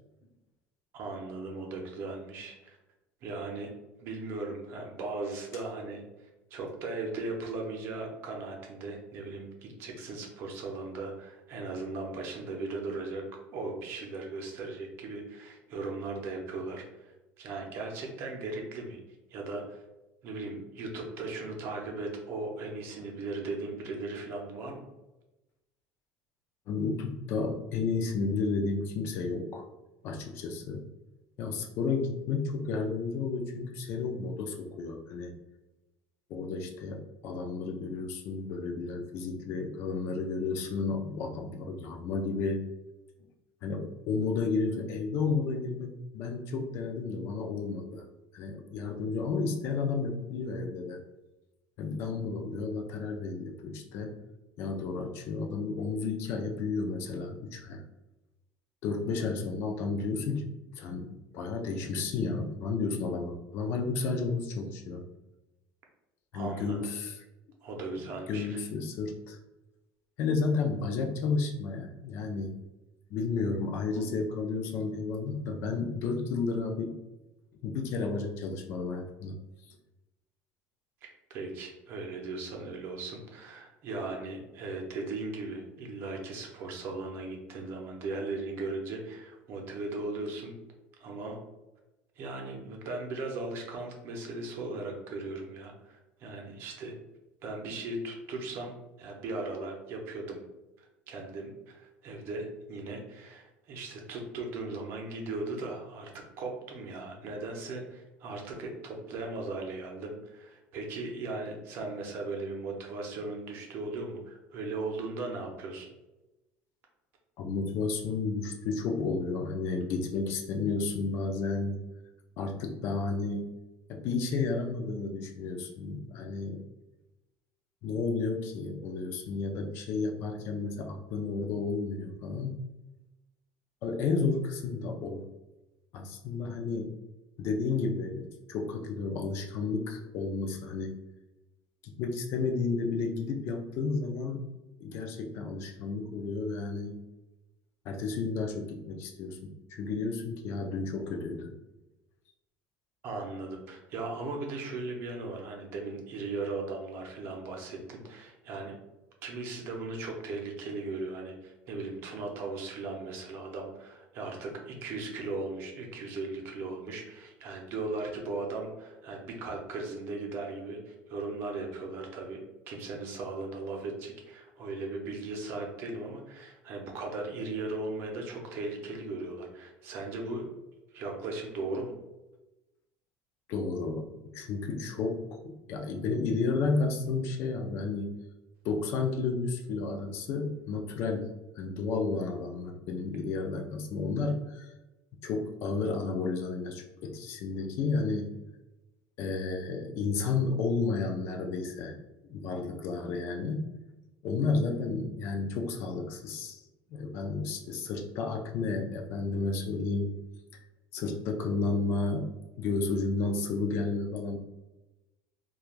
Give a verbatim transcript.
Anladım, o da güzelmiş. Yani bilmiyorum, yani bazısı da hani çok da evde yapılamayacağı kanaatinde, ne bileyim, gideceksin spor salonunda, en azından başında biri duracak, o bir şeyler gösterecek gibi yorumlar da yapıyorlar. Yani gerçekten gerekli mi? Ya da ne bileyim, YouTube'da şunu takip et, o en iyisini bilir dediğin birileri falan var mı? Yani YouTube'da en iyisini bilir dediğim kimse yok açıkçası. Ya spora gitmek çok yardımcı oluyor çünkü seni o moda sokuyor. Hani orada işte adamları görüyorsun, böyle güzel fizikli kadınları görüyorsun, adamlar yarma gibi. Hani o moda giriyorsun. Evde o moda girmek ben çok denedim de bana olmadı. Hani yardımcı ama isteyen adam yapabiliyor evde de. Yani dumbbell alıyor, lateral bel yapıyor işte. Yana doğru açıyor. Adamın omuzu iki aya büyüyor mesela. Üç aya. Dört beş ay sonra adam diyorsun ki sen bayağı değişmişsin ya. Lan diyorsun adama. Adam halbuki sadece omuz çalışıyor. Yani Anladım. göğüs, O da güzelmiş. göğüs ve sırt. Hele zaten bacak çalışmaya yani bilmiyorum, ayrı zevk alıyorsan eyvallah da ben dört yıldır abi bir kere bacak çalışmadım hayatımda. Peki, öyle diyorsan öyle olsun. Yani e, dediğin gibi illaki spor salonuna gittiğin zaman diğerlerini görünce motive de oluyorsun. Ama yani ben biraz alışkanlık meselesi olarak görüyorum ya. Yani işte ben bir şeyi tuttursam, ya bir aralar yapıyordum kendim evde yine, işte tutturduğum zaman gidiyordu da artık koptum ya. Nedense artık toplayamaz hale geldim. Peki yani sen mesela böyle bir motivasyonun düştüğü oluyor mu? Öyle olduğunda ne yapıyorsun? Ama motivasyonun düştüğü çok oluyor. Hani gitmek istemiyorsun bazen. Artık daha hani ya bir işe yaramadığını düşünüyorsun. Hani ne oluyor ki oluyorsun ya da bir şey yaparken mesela aklın orada olmuyor falan. Abi en zor kısım da o. Aslında hani dediğin gibi çok katılıyorum. Alışkanlık olması, hani gitmek istemediğinde bile gidip yaptığın zaman gerçekten alışkanlık oluyor ve yani ertesi gün daha çok gitmek istiyorsun. Çünkü diyorsun ki ya dün çok kötüydü. Anladım. Ya ama bir de şöyle bir yanı var. Hani demin iri yarı adamlar falan bahsettin. Yani kimisi de bunu çok tehlikeli görüyor. Hani ne bileyim, Tuna Tavus falan mesela, adam ya artık iki yüz kilo olmuş, iki yüz elli kilo olmuş. Yani diyorlar ki bu adam yani bir kalp krizinde gider gibi yorumlar yapıyorlar tabii. Kimsenin sağlığına laf edecek öyle bir bilgiye sahip değilim ama hani bu kadar iri yarı olmaya da çok tehlikeli görüyorlar. Sence bu yaklaşım doğru mu? Doğru. Çünkü çok ya benim iri yarıdan kastım bir şey abi. Hani doksan kilo yüz kilo arası natürel, hani doğal olan adamlar benim iri yarıdan kastım. Onlar çok ağır anabolizan ilaç etkisindeki, yani eee, insan olmayan neredeyse varlıklar yani. Onlar zaten yani çok sağlıksız. Efendim işte sırtta akne, efendime söyleyeyim sırtta kıllanma, göğüs ucundan sıvı gelme falan.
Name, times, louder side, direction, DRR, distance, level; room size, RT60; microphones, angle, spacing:
voice 1, 0.9-2.8 3.2-3.7 4.0-6.0 6.5-13.2 13.5-19.0 19.3-19.8 20.2-24.8 66.3-66.8 67.6-68.6 81.0-90.5 91.0-91.4 92.2-96.9 97.4-100.4 100.8-106.1 106.4-115.9 153.0-158.7 159.2-172.4 172.7-180.4 180.9-181.9, right 3 dB, 50° right, 1 dB, 0.6 m, -38 dB
voice 2, 26.7-29.6 30.0-30.8 31.4-35.3 36.3-42.6 43.6-48.0 48.3-51.0 51.8-54.2 54.6-57.8 58.8-65.0 66.3-67.2 68.3-69.4 70.2-72.6 73.1-76.9 77.6-79.4 117.4-121.8 122.4-123.5 123.9-126.6 127.8-132.6 133.8-135.3 135.9-136.9 137.4-141.0 141.8-144.4 144.8-147.0 147.9-149.4 149.7-151.5 183.5-184.1 184.3-188.2 188.6-191.3 191.6-194.7 195.2-198.4 199.2-201.9 202.3-203.6 204.2-206.6 206.9-210.1 210.9-214.4, left 4 dB, 55° left, 4 dB, 0.4 m, -32 dB
3.2 x 2.3 x 2.4 m, 1.0 s
cardioid pair, 150°, 5 cm